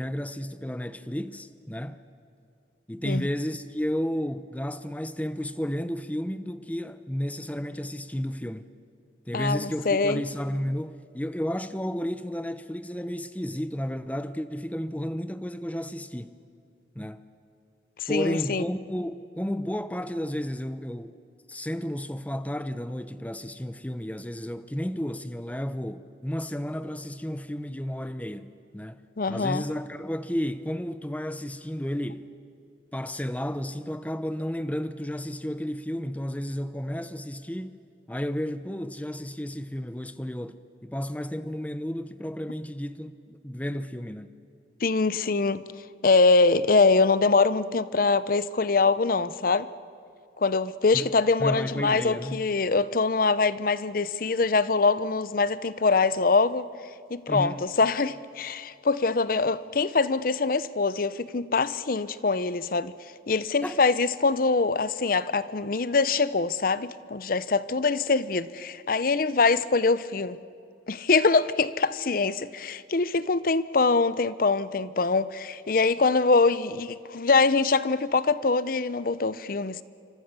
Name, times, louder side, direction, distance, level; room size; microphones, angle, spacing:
voice 1, 0.0-2.0 2.9-8.7 9.3-16.3 16.9-17.2 18.1-21.1 21.5-29.0 29.3-32.3 32.9-37.8 38.1-44.3 50.9-51.1 51.4-52.4 57.3-57.6 63.6-63.8, equal, 10° left, 0.7 m, -32 dB
voice 2, 9.3-10.2 18.0-18.6 29.2-29.6 44.8-45.6 46.0-49.7 50.4-56.7 57.1-62.9 63.3-70.4 70.9-79.8, left 4 dB, 50° left, 0.6 m, -24 dB
27.5 x 25.0 x 6.9 m
head